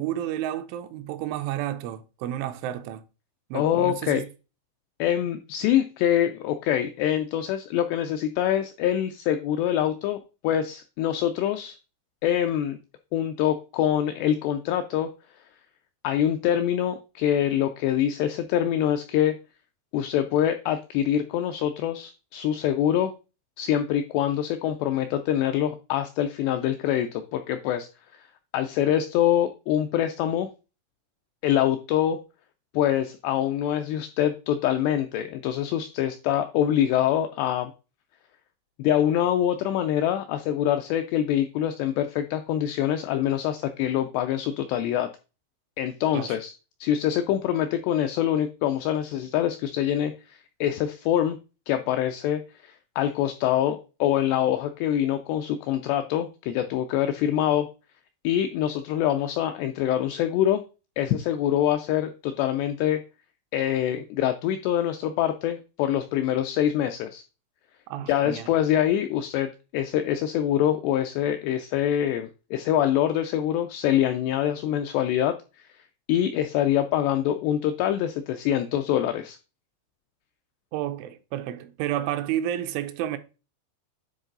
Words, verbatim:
seguro del auto un poco más barato con una oferta. No, no sé si... Okey. Em, sí, que okey. Entonces, lo que necesita es el seguro del auto, pues nosotros, em, junto con el contrato, hay un término que lo que dice ese término es que usted puede adquirir con nosotros su seguro siempre y cuando se comprometa a tenerlo hasta el final del crédito, porque, pues, al ser esto un préstamo, el auto, pues, aún no es de usted totalmente. Entonces, usted está obligado a, de una u otra manera, asegurarse de que el vehículo esté en perfectas condiciones, al menos hasta que lo pague en su totalidad. Ah, Entonces, si usted se compromete con eso, lo único que vamos a necesitar es que usted llene ese form que aparece al costado o en la hoja que vino con su contrato, que ya tuvo que haber firmado, y nosotros le vamos a entregar un seguro. Ese seguro va a ser totalmente eh, gratuito de nuestra parte por los primeros seis meses. ah, Ya genial. después de ahí, usted, ese, ese seguro o ese, ese, ese valor del seguro se le añade a su mensualidad y estaría pagando un total de setecientos dólares. Ok, perfecto. Pero a partir del sexto mes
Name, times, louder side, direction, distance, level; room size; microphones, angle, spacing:
voice 1, 0.0-3.0 3.5-4.3 46.1-46.4 67.9-68.5 80.7-83.2, right 12 dB, 85° right, 3.1 m, -31 dB
voice 2, 3.5-4.2 5.0-10.2 10.4-11.8 12.2-12.8 13.1-15.1 16.0-19.4 19.9-23.1 23.6-27.9 28.5-30.5 31.4-32.2 32.7-37.7 38.8-45.1 45.8-46.5 46.8-51.4 51.7-57.7 58.2-60.6 61.0-63.0 63.5-67.2 68.1-75.7 76.1-79.4, left 11 dB, 90° left, 2.4 m, -25 dB
9.7 x 3.9 x 3.9 m
omnidirectional pair, 5.4 m